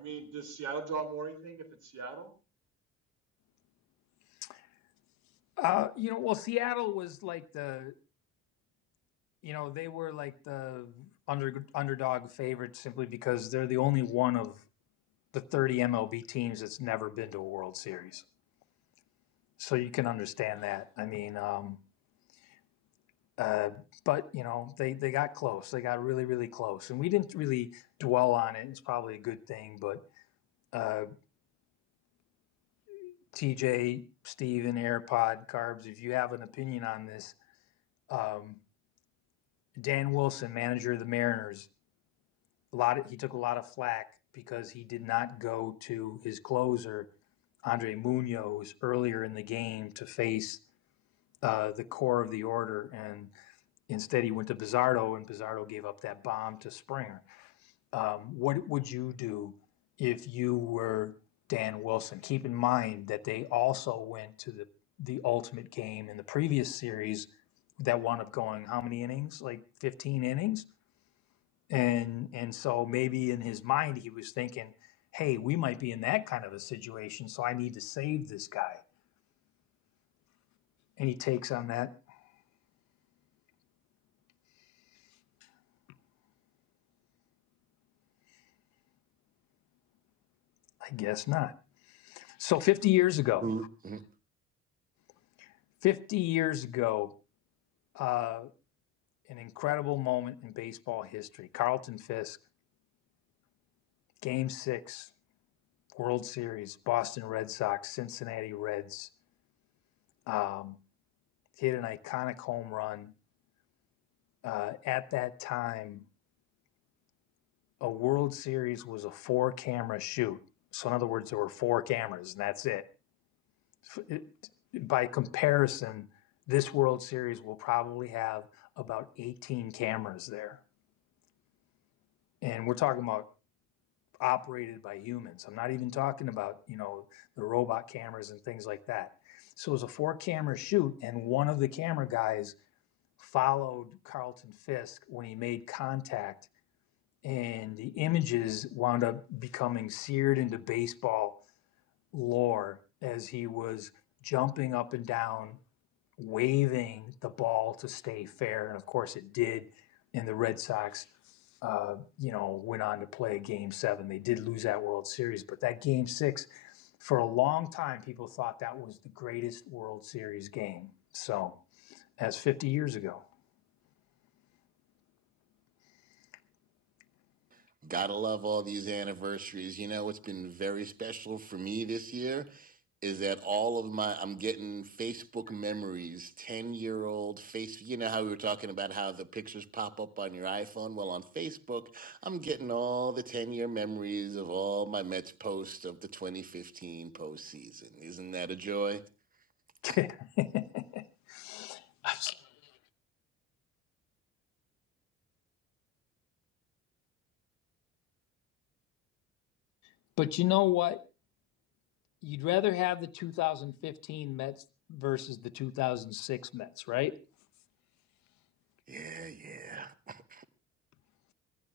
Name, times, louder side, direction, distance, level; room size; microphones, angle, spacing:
voice 1, 0.0-2.3, right 5 dB, 60° right, 3.0 m, -38 dB
voice 2, 5.6-7.9 9.4-14.6 15.3-18.2 19.6-21.8 23.4-23.8 24.1-30.0 30.7-31.2 32.9-37.3 38.1-38.6 39.8-41.7 42.7-44.1 44.3-47.1 47.6-50.6 51.4-53.5 53.9-57.5 57.9-59.5 60.0-61.1 61.5-64.7 65.0-67.3 67.8-70.6 71.7-74.7 75.1-78.8 81.0-82.2 90.8-91.5 91.9-93.4 95.4-95.5 95.8-97.1 97.9-98.5 99.3-102.4 104.2-105.1 105.9-109.1 110.3-110.8 111.6-113.1 114.4-116.0 117.8-120.4 120.7-122.8 123.8-124.2 124.7-126.1 126.5-130.6 132.4-133.2 134.2-142.5 143.2-146.3 147.2-151.3 152.1-153.9 154.2-155.6 156.2-159.6 160.1-161.1 161.6-171.5 171.8-173.3 199.8-202.7 210.2-211.0 212.2-214.6 214.9-217.1, left 17 dB, 55° left, 0.7 m, -32 dB
voice 3, 93.4-94.0 177.8-182.7 183.0-199.0 199.9-200.0 218.9-220.4, right 4 dB, 25° right, 1.2 m, -36 dB
25.5 x 17.0 x 2.3 m
figure-of-eight pair, 50°, 35 cm